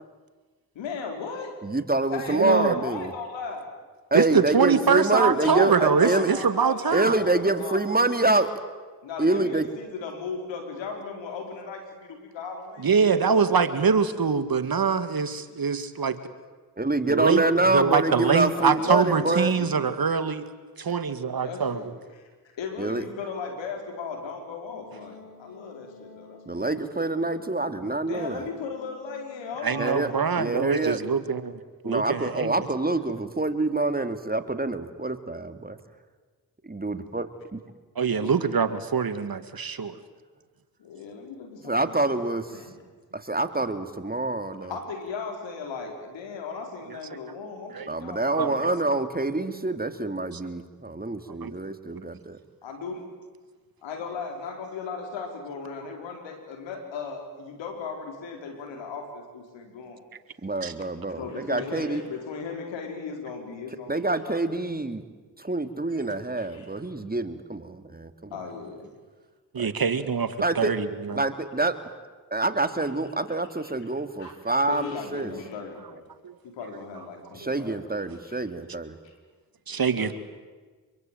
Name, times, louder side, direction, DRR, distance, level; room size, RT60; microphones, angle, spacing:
voice 1, 0.7-1.5 2.1-3.7 5.4-7.8 8.3-8.5 9.0-13.0 18.5-19.8 21.4-21.9 22.2-26.8 28.1-30.1 38.1-38.5 40.8-42.2 42.5-42.8 44.7-48.2 52.6-53.0 53.8-60.0 61.2-64.4 66.4-66.8 68.3-68.9 73.6-73.7 74.2-74.3 74.6-76.0 76.4-77.9 78.2-78.3 79.0-79.1 79.7-80.2, left 5 dB, 85° left, 3 dB, 4.5 m, -37 dB
voice 2, 1.6-3.1 4.1-6.3 6.9-8.5 9.2-9.7 16.8-19.6 22.8-23.0 26.5-28.5 29.8-30.1 30.4-31.0 31.8-35.8 36.6-37.3 41.6-42.5 43.1-44.8 47.9-52.4 60.4-62.0 63.9-65.0 65.4-68.5 69.6-69.7 70.4-70.7 71.1-71.8 72.3-75.3 77.3-79.0, right 2 dB, 20° right, 9 dB, 2.6 m, -26 dB
voice 3, 2.3-2.8 4.1-7.2 12.8-16.2 17.1-17.4 17.7-20.5 20.8-21.8 29.6-32.5 38.0-40.0 47.7-47.9 48.3-48.7 51.3-51.6 60.6-60.7 69.5-71.2 76.2-76.4 79.7-80.2, right 6 dB, 50° right, 12 dB, 2.0 m, -24 dB
Wind instrument woodwind instrument, 24.7-29.5, left 4 dB, 60° left, 6.6 m, -51 dB
25.5 x 22.5 x 9.2 m, 1.4 s
supercardioid pair, 40°, 44 cm